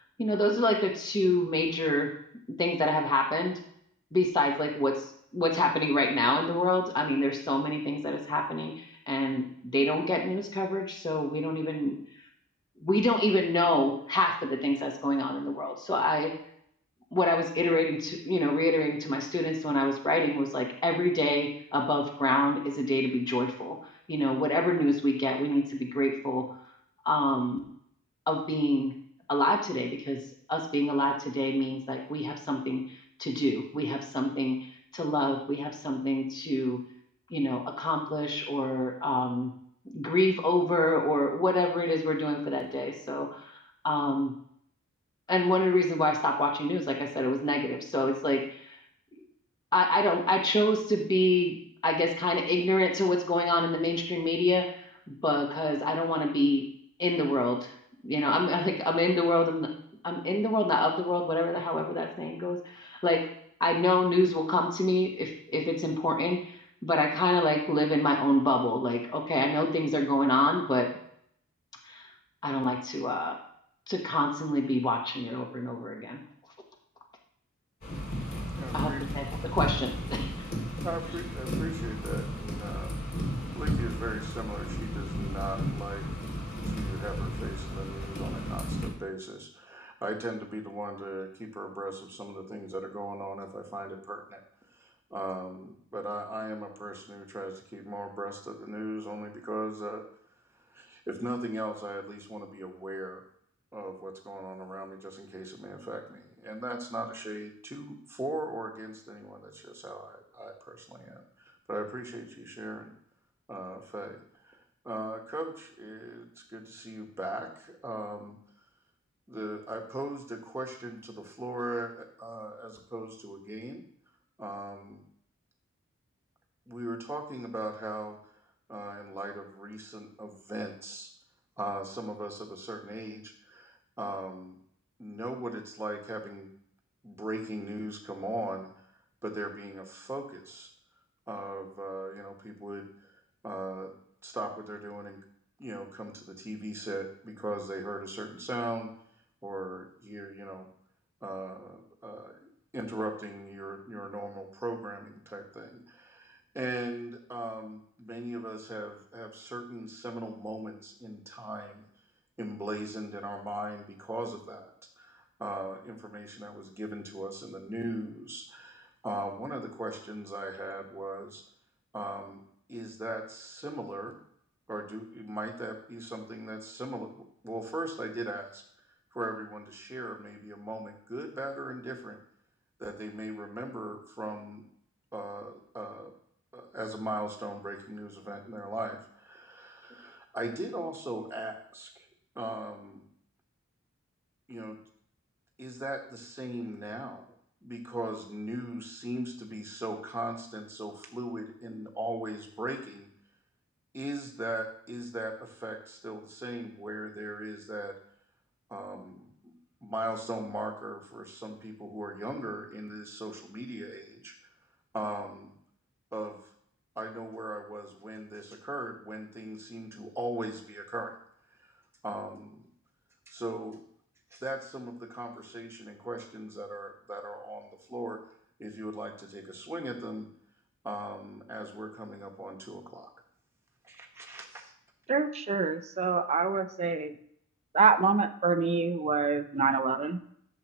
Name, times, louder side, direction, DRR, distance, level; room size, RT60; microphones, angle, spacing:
voice 1, 0.2-2.1 2.5-3.6 4.1-11.9 12.8-16.3 17.1-23.8 24.1-26.5 27.0-27.6 28.3-28.9 29.3-30.2 30.5-36.8 37.3-39.5 39.9-43.6 43.8-44.3 45.3-48.8 49.7-51.6 51.8-56.6 57.0-57.7 58.0-59.7 60.0-63.2 63.6-70.9 71.8-72.1 72.4-73.3 73.9-76.2 78.7-79.2 79.5-80.5, left 1 dB, 20° left, 2 dB, 1.1 m, -27 dB
sound 1, 77.8-88.9, equal, 45° left, 2.6 m, -34 dB
voice 2, 78.6-79.0 80.8-83.0 83.5-86.0 86.6-94.4 94.8-100.0 100.7-103.2 103.7-112.9 113.5-114.2 114.4-114.6 114.8-118.4 119.3-123.8 124.4-125.0 126.7-128.2 128.7-131.1 131.6-134.6 135.0-136.5 137.0-138.7 139.2-140.7 141.3-143.1 143.4-143.9 144.2-145.2 145.6-148.9 149.4-150.7 151.2-161.9 162.4-171.4 171.9-172.4 172.7-174.2 174.7-178.6 179.1-182.2 182.8-184.6 185.1-186.1 186.5-192.1 192.3-193.0 194.5-194.8 195.6-197.3 197.6-203.1 203.9-207.9 208.7-209.5 209.8-214.3 214.9-215.5 216.1-216.4 217.0-221.1 222.0-222.7 223.3-223.8 224.3-228.2 228.6-230.3 230.8-233.1 233.8-234.7, right 1 dB, 10° right, 2 dB, 1.3 m, -39 dB
voice 3, 235.1-237.1 237.7-240.2, right 5 dB, 30° right, 11 dB, 0.6 m, -26 dB
12.0 x 7.4 x 3.0 m, 0.66 s
head